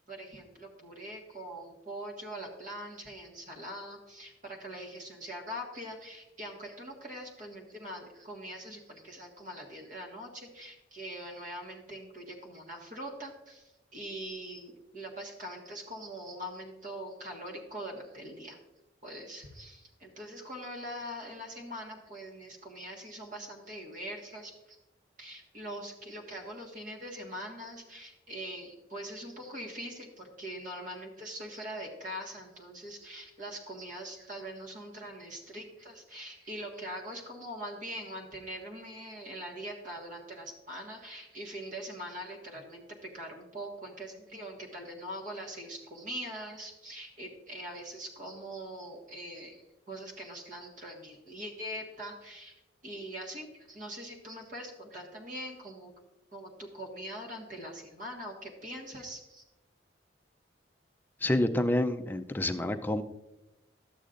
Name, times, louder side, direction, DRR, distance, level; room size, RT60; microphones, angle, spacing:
voice 1, 0.0-18.6 19.0-24.8 25.2-42.8 43.1-49.6 49.9-55.9 56.3-59.4, equal, 45° right, 0 dB, 1.5 m, -42 dB
voice 2, 61.2-63.0, left 1 dB, 10° left, 6 dB, 0.4 m, -28 dB
12.0 x 8.2 x 2.5 m, 0.97 s
head